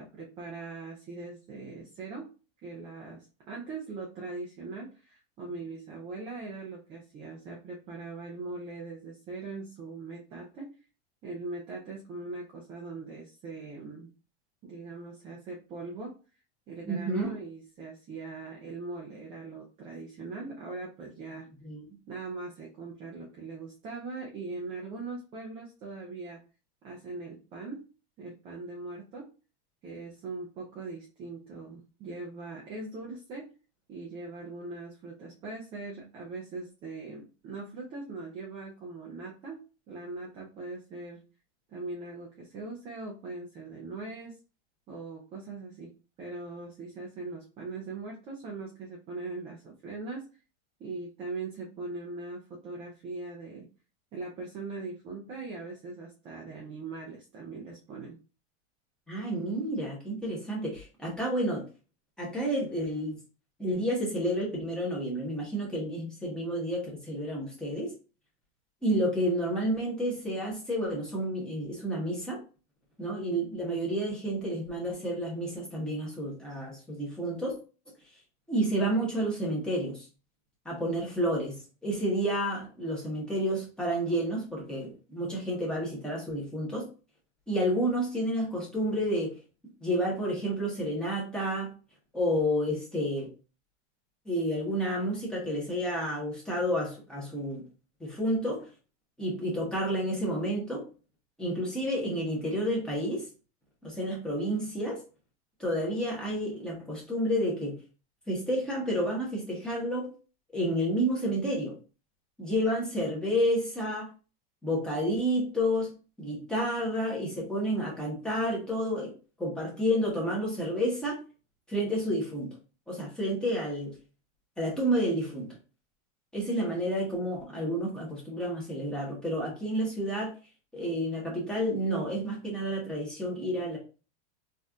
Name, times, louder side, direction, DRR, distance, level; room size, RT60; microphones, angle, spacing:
voice 1, 0.0-2.3 2.6-10.7 11.2-14.1 14.6-16.1 16.7-21.5 22.1-26.4 26.8-27.8 28.2-29.3 29.8-33.5 33.9-39.6 39.9-41.2 41.7-44.4 44.9-45.9 46.2-50.2 50.8-53.7 54.1-58.2, right 3 dB, 15° right, -2 dB, 0.4 m, -41 dB
voice 2, 16.8-17.3 21.6-21.8 59.1-61.6 62.2-63.2 63.6-67.9 68.8-72.4 73.0-77.5 78.5-80.1 80.6-86.9 87.5-89.3 89.8-91.7 92.1-93.3 94.2-97.6 98.0-98.6 99.2-100.8 101.4-103.3 103.8-105.0 105.6-107.8 108.3-110.1 110.5-111.8 112.4-114.1 114.6-119.1 119.4-121.2 121.7-122.5 122.9-123.9 124.6-125.5 126.3-130.3 130.7-133.8, equal, ahead, -4 dB, 1.0 m, -30 dB
4.2 x 2.6 x 2.3 m, 0.35 s
supercardioid pair, 165°, 33 cm